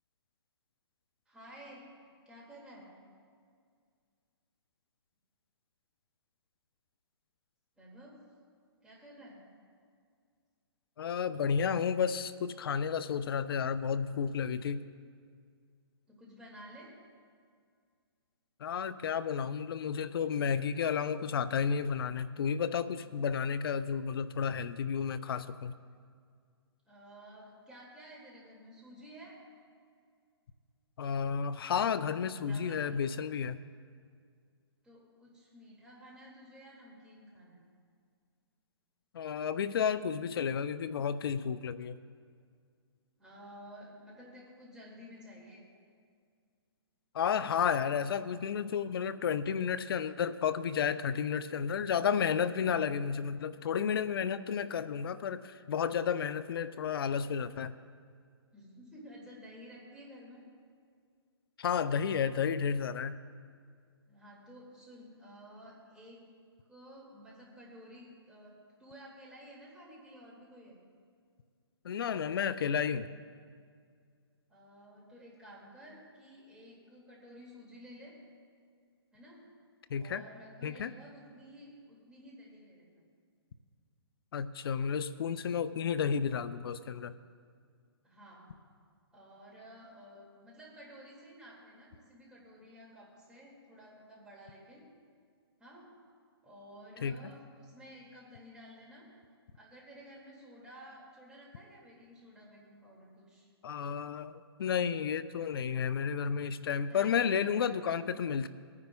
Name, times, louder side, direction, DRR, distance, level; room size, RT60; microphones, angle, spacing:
voice 1, 1.3-1.9 2.3-3.0 7.8-8.3 8.8-9.5 16.1-17.0 26.9-29.5 32.4-33.0 34.8-37.6 43.2-45.7 58.5-60.5 64.1-66.3 66.7-70.8 74.5-78.2 79.1-79.5 80.0-83.1 88.0-88.6 89.1-94.9 95.6-96.0 96.4-99.1 99.5-103.5 106.9-107.5, equal, 5° right, -4 dB, 2.1 m, -53 dB
voice 2, 11.0-14.8 18.6-25.7 31.0-33.6 39.1-42.0 47.1-57.7 61.6-63.2 71.8-73.1 79.9-80.2 80.6-80.9 84.3-87.1 97.0-97.1 103.6-108.5, left 7 dB, 60° left, 14 dB, 0.5 m, -32 dB
23.0 x 9.6 x 2.3 m, 2.1 s
hypercardioid pair, 140°, 14 cm